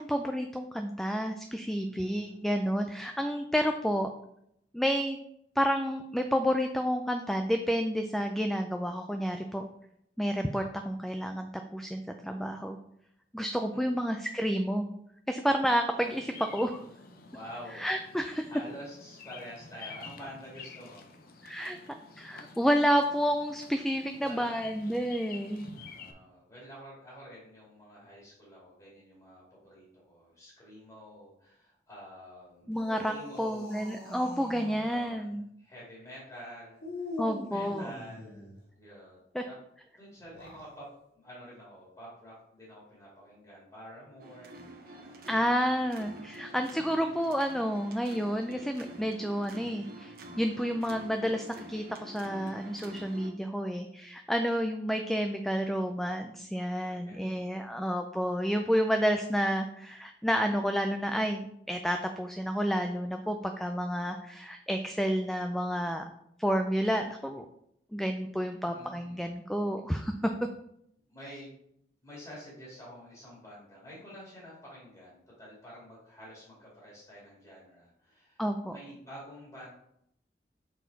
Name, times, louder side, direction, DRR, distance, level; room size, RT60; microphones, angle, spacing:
voice 1, 0.0-4.1 4.7-5.2 5.6-9.6 10.2-12.8 13.3-14.9 15.3-16.8 17.7-18.5 21.4-25.7 32.7-35.4 37.2-37.9 39.3-39.4 45.3-66.1 66.4-67.4 67.9-70.3 78.4-78.7, equal, ahead, 5 dB, 0.3 m, -30 dB
voice 2, 1.9-2.4 13.7-14.0 17.3-18.1 18.5-21.0 24.2-24.6 25.8-32.8 33.1-33.8 34.7-36.8 37.5-38.5 38.7-39.2 39.4-39.6 40.0-40.8 41.1-45.2 46.2-46.6 50.7-50.9 56.8-58.0 68.6-69.3 71.1-71.5 72.0-78.4 78.7-79.7, equal, 20° left, -6 dB, 2.3 m, -48 dB
Bird vocalization bird call bird song, 16.0-26.1, left 5 dB, 55° left, 0.7 m, -50 dB
sound 1, 32.6-34.9 36.8-38.6 40.2-40.7, left 2 dB, 80° left, 2.1 m, -42 dB
sound 2, 44.2-53.3, right 2 dB, 55° right, 0.8 m, -47 dB
6.3 x 4.5 x 3.9 m, 0.75 s
head